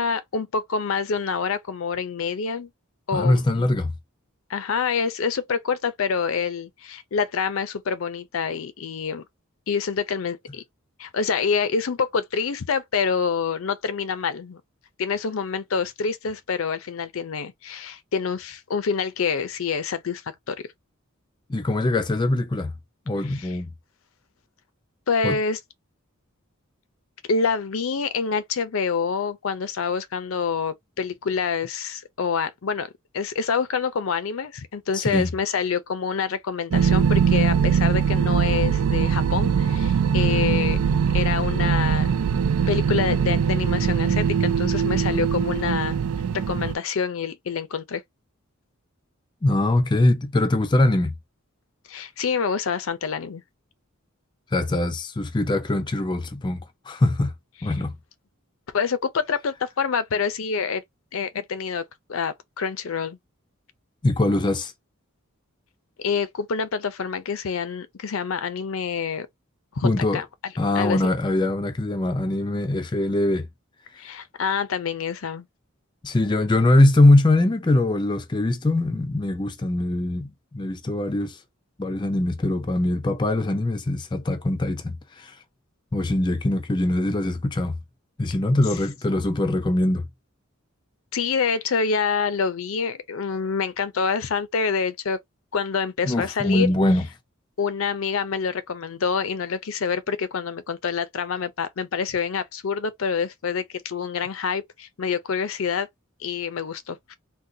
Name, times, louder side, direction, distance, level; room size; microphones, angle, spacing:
voice 1, 0.0-2.7 3.1-3.6 4.5-9.2 9.7-10.6 11.0-14.6 15.0-20.2 20.5-20.6 23.2-23.5 25.1-25.6 27.3-32.9 33.1-40.8 41.1-42.1 42.7-46.0 46.3-48.0 51.9-53.4 58.7-60.8 61.1-63.2 66.0-69.3 69.7-71.0 74.0-75.5 91.1-95.2 95.5-96.7 97.6-105.9 106.2-107.2, left 5 dB, 75° left, 0.5 m, -27 dB
voice 2, 3.1-3.9 21.5-22.7 23.1-23.7 25.2-25.4 34.9-35.3 49.4-51.1 54.5-57.3 57.6-58.0 64.0-64.7 69.8-70.2 70.6-73.5 76.0-81.4 81.8-85.3 85.9-87.8 88.2-90.0 96.0-97.1, left 1 dB, 20° left, 0.4 m, -22 dB
sound 1, 36.7-46.7, right 7 dB, 90° right, 0.4 m, -21 dB
3.7 x 2.3 x 2.7 m
head